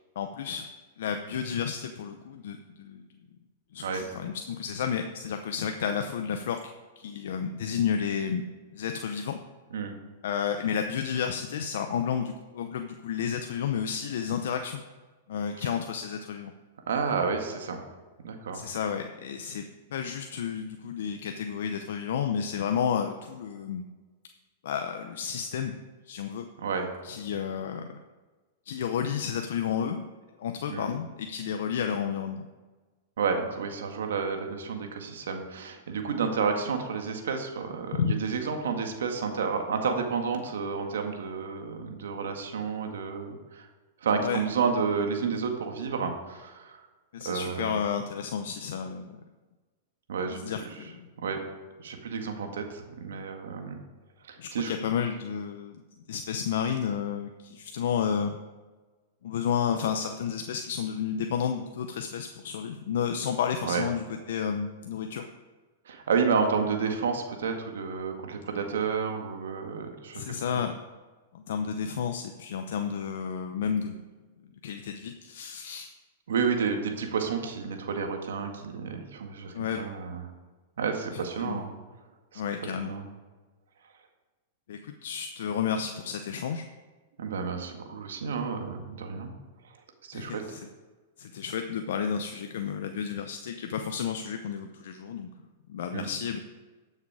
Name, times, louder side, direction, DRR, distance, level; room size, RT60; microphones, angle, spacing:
voice 1, 0.2-0.7 1.0-3.0 3.7-6.6 7.0-8.4 8.7-9.4 10.2-14.8 15.3-16.5 18.5-23.8 24.6-25.8 26.1-26.5 27.0-28.0 28.7-30.1 30.4-32.5 37.9-38.1 44.2-44.4 47.1-49.2 50.3-51.1 54.4-55.8 56.1-58.4 59.2-65.3 70.1-70.7 71.3-74.0 74.6-75.9 79.5-79.8 81.1-81.6 82.3-82.9 84.7-86.7 90.1-90.6 91.2-95.3 95.7-96.4, left 7 dB, 70° left, 6 dB, 0.7 m, -31 dB
voice 2, 16.9-17.8 18.2-18.7 26.6-26.9 30.7-31.0 33.2-43.7 44.0-46.8 47.3-47.8 50.1-50.7 51.2-51.4 51.8-53.8 54.3-54.7 63.6-63.9 65.9-70.6 76.3-80.2 80.8-81.7 82.3-83.0 87.2-89.3 90.1-90.4 95.9-96.1, right 5 dB, 80° right, 4 dB, 1.8 m, -30 dB
12.5 x 6.6 x 4.9 m, 1.3 s
hypercardioid pair, 125°, 0 cm